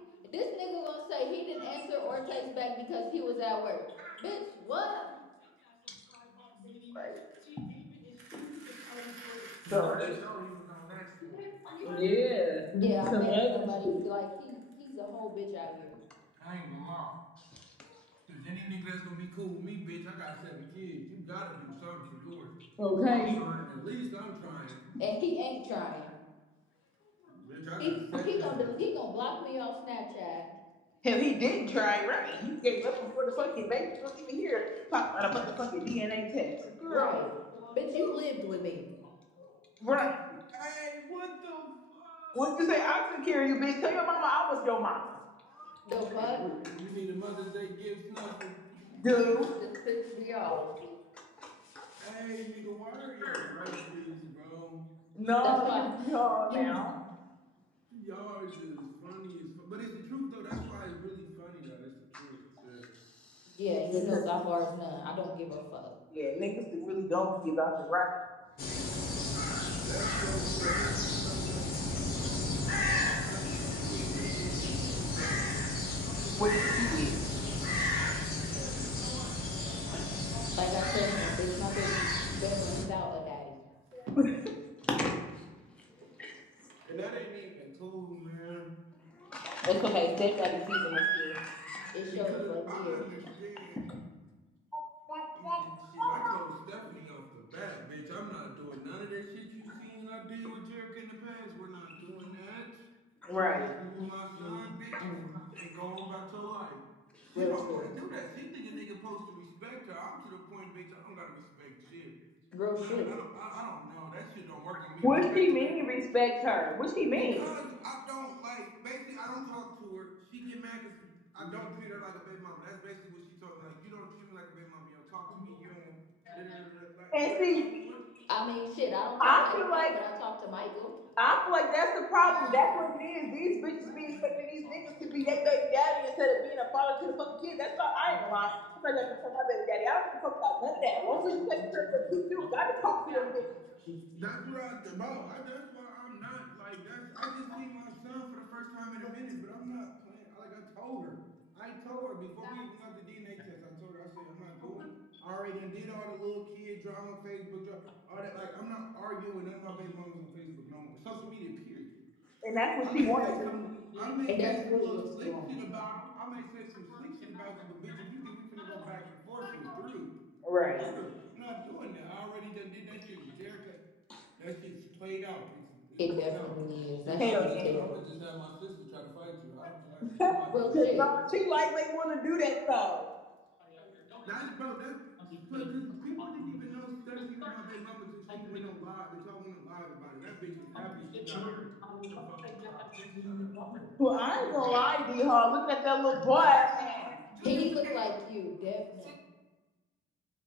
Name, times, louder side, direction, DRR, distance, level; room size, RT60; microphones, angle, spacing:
voice 1, 0.2-3.8 4.2-5.2 5.6-7.1 7.4-9.5 11.3-12.1 12.7-15.9 17.9-18.0 24.9-26.1 27.2-27.3 27.8-27.9 28.2-30.5 32.3-32.4 32.8-33.0 36.6-39.1 39.4-39.5 45.9-46.5 48.9-51.0 51.6-52.1 53.2-53.5 55.4-55.9 56.5-57.0 63.6-65.9 75.7-76.6 78.0-78.1 78.4-78.7 79.7-83.5 91.8-93.0 99.7-99.8 102.1-102.3 104.0-104.1 104.4-105.3 107.3-107.9 112.5-113.1 120.4-120.5 121.4-121.6 125.3-125.4 126.3-126.6 128.2-130.9 134.1-134.2 139.1-139.2 141.6-142.0 143.9-144.0 149.0-149.1 152.4-152.6 154.8-154.9 163.9-165.5 166.9-167.0 167.4-167.5 168.0-168.1 168.6-168.8 169.4-169.8 170.7-170.9 171.5-171.6 176.0-177.9 179.6-179.7 180.5-181.1 183.6-184.3 185.3-185.7 187.2-187.5 188.3-188.6 190.7-190.8 191.3-192.7 193.1-193.9 197.4-199.1, left 4 dB, 90° left, 3 dB, 0.5 m, -36 dB
voice 2, 8.2-11.4 12.1-13.2 13.5-13.9 16.4-17.1 18.3-22.5 23.0-24.8 27.3-28.7 39.8-40.1 40.5-42.4 45.6-45.7 46.0-48.9 49.2-49.3 52.0-54.9 55.2-55.6 57.9-61.9 62.2-62.9 64.0-64.3 64.8-65.2 68.5-75.5 76.3-76.8 78.6-79.4 80.5-80.6 81.9-82.0 83.9-84.4 86.0-86.1 86.6-88.7 92.1-93.8 95.3-102.9 103.6-106.8 107.2-112.1 112.8-115.7 116.0-116.1 117.1-121.0 121.3-125.9 126.3-128.0 132.2-132.8 133.8-134.1 134.9-135.3 139.3-139.5 140.7-141.5 142.6-151.2 151.5-154.9 155.2-157.8 158.1-161.9 162.3-162.5 162.8-163.7 163.9-170.1 170.6-173.8 174.4-176.5 177.1-181.3 182.4-182.5 183.7-185.0 185.3-191.7 192.1-193.6 194.1-194.8 196.2-198.1 198.6-198.7 199.0-199.1, right 2 dB, 85° right, 0 dB, 0.6 m, -44 dB
voice 3, 9.7-10.1 11.8-12.7 13.1-13.9 22.8-23.3 31.0-37.1 39.8-40.1 42.3-45.2 45.6-45.9 49.0-49.5 51.4-51.9 53.7-53.8 55.2-56.9 62.1-62.2 63.9-64.2 66.1-68.1 76.2-77.2 78.5-78.7 79.9-80.1 83.9-84.3 84.9-85.2 86.2-86.3 89.1-92.1 94.7-94.8 95.1-95.7 96.0-96.4 103.2-103.7 104.9-105.0 115.0-117.5 127.1-127.6 129.2-129.9 131.2-143.4 147.2-147.3 162.4-163.5 170.4-170.9 174.1-174.2 177.2-177.7 180.2-180.4 180.7-183.1 192.9-193.0 194.0-197.2, left 2 dB, 5° left, 0 dB, 0.4 m, -30 dB
sound 1, 68.6-82.8, left 2 dB, 50° left, 0.6 m, -33 dB
2.8 x 2.2 x 2.6 m, 1.2 s
cardioid pair, 90°, 20 cm